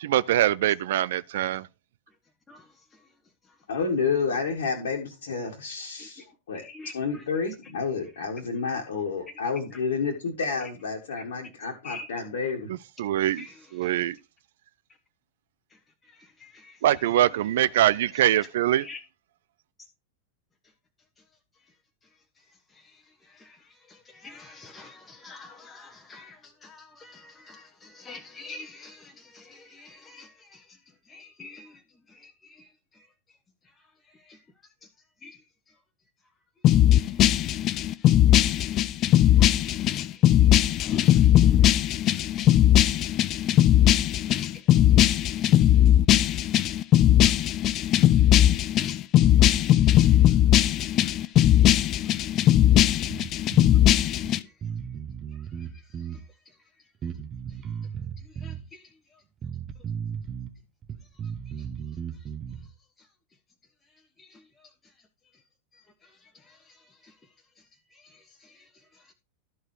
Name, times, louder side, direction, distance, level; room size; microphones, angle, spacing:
voice 1, 0.0-1.7 12.7-13.5 13.7-14.2 16.8-18.9, right 13 dB, 55° right, 0.4 m, -23 dB
voice 2, 3.7-6.6 6.9-12.8, left 5 dB, 65° left, 1.6 m, -30 dB
voice 3, 6.5-7.2 11.8-12.1 12.4-12.5 13.2-14.0 16.1-16.8 18.8-19.0 22.4-23.0 23.3-30.8 31.1-31.8 32.1-32.7 32.9-33.0 34.2-34.4 35.2-35.4 39.1-39.3 39.6-40.5 41.3-41.6 44.5-45.3 50.1-50.3 54.0-54.2 55.6-55.7 56.1-56.2 58.3-58.9 64.2-64.4 65.7-67.1 67.9-68.7 68.9-69.0, left 3 dB, 15° left, 1.1 m, -48 dB
sound 1, 36.6-54.4, left 12 dB, 35° left, 0.5 m, -19 dB
Bass guitar, 53.1-53.8 54.2-54.3 54.6-56.2 57.0-58.6 59.4-60.5 60.8-62.7, right 8 dB, 25° right, 1.2 m, -35 dB
12.5 x 4.8 x 4.8 m
figure-of-eight pair, 90°, 0 cm